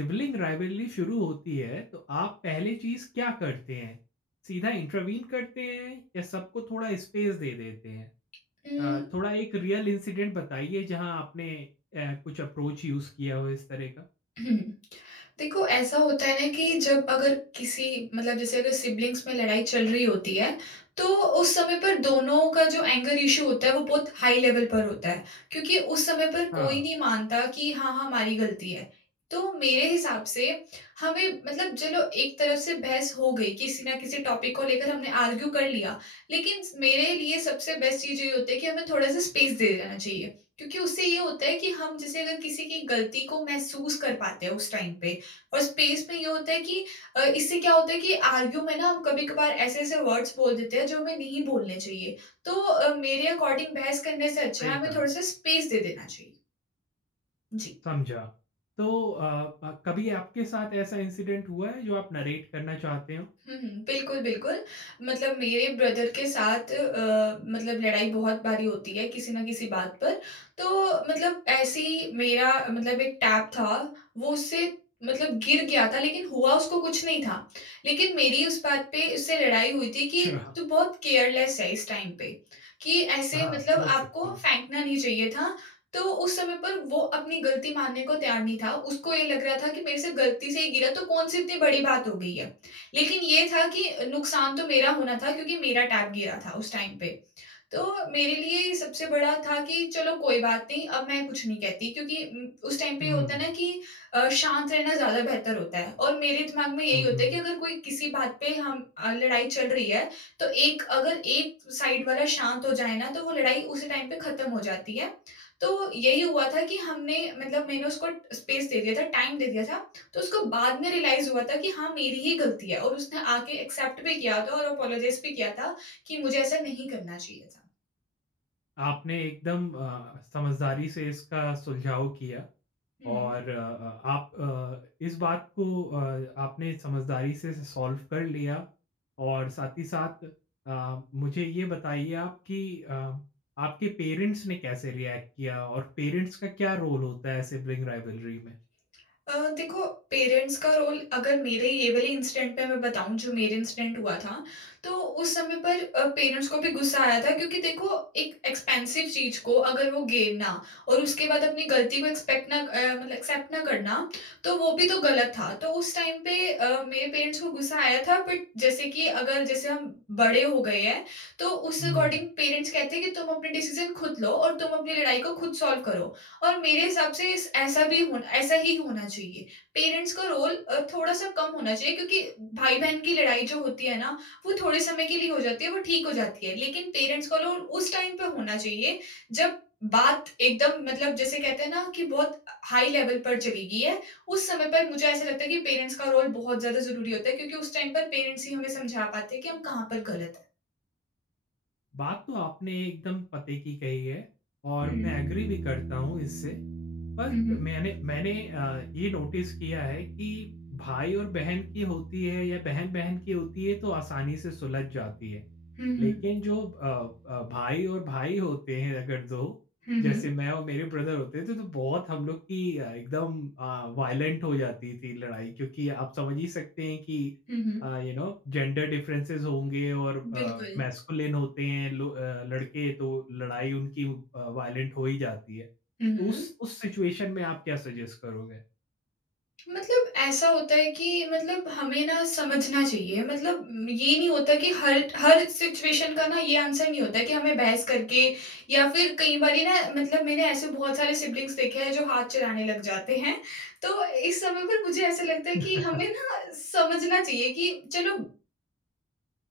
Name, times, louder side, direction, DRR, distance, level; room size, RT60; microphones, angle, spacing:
voice 1, 0.0-4.0 4.4-8.1 8.8-11.7 11.9-13.9 26.5-26.8 54.6-55.0 57.8-58.3 58.8-63.3 80.2-80.5 83.3-83.9 84.2-84.4 103.0-103.4 106.9-107.4 128.8-132.4 133.0-138.6 139.2-140.3 140.7-143.2 143.6-148.5 171.8-172.2 201.9-204.3 204.6-206.6 207.2-215.4 216.0-219.5 220.0-227.3 227.8-235.7 236.2-238.6 255.5-255.8, left 2 dB, 55° left, 5 dB, 0.5 m, -32 dB
voice 2, 8.6-9.0 14.4-28.8 29.3-40.3 40.6-56.2 57.5-57.7 63.5-73.9 74.1-74.7 75.0-82.3 82.6-119.8 120.1-127.4 133.0-133.3 149.3-189.5 189.8-192.3 192.6-200.3 204.8-205.1 207.3-207.6 215.8-216.2 219.9-220.2 227.5-227.8 230.2-230.8 236.0-236.4 239.7-258.3, left 2 dB, 35° left, -2 dB, 2.0 m, -27 dB
sound 1, 204.8-217.9, right 4 dB, 45° right, 0.5 m, -41 dB
4.0 x 3.2 x 3.2 m, 0.31 s
head